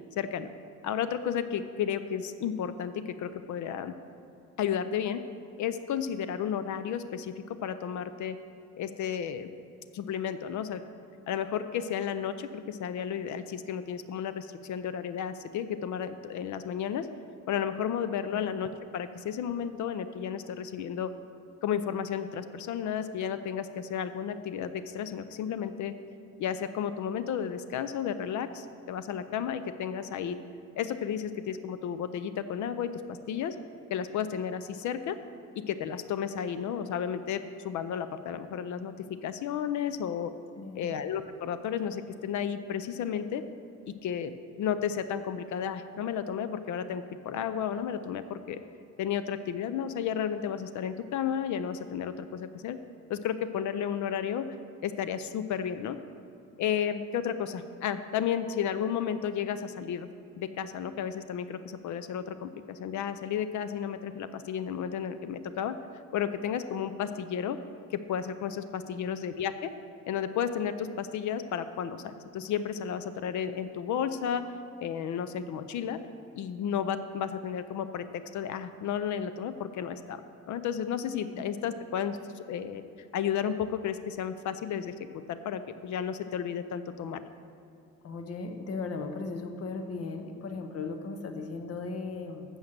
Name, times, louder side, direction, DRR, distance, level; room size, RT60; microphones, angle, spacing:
voice 1, 0.2-0.5 0.8-3.9 4.6-5.2 5.6-8.4 8.8-9.5 9.9-10.8 11.3-17.1 17.5-21.1 21.6-25.9 26.4-30.4 30.8-33.6 33.9-35.2 35.7-38.9 39.2-40.3 40.7-43.4 44.0-44.3 44.6-48.6 49.0-52.8 53.1-54.5 54.8-56.0 56.6-60.1 60.4-65.8 66.1-67.6 67.9-69.7 70.1-74.4 74.8-76.0 76.3-78.0 78.3-80.2 80.5-82.8 83.1-84.9 85.3-87.2, left 8 dB, 70° left, 12 dB, 0.5 m, -32 dB
voice 2, 40.6-41.0 68.9-69.2 81.3-81.5 88.0-92.6, left 3 dB, 55° left, 6 dB, 0.9 m, -37 dB
7.2 x 7.1 x 6.5 m, 2.5 s
cardioid pair, 90°, 30 cm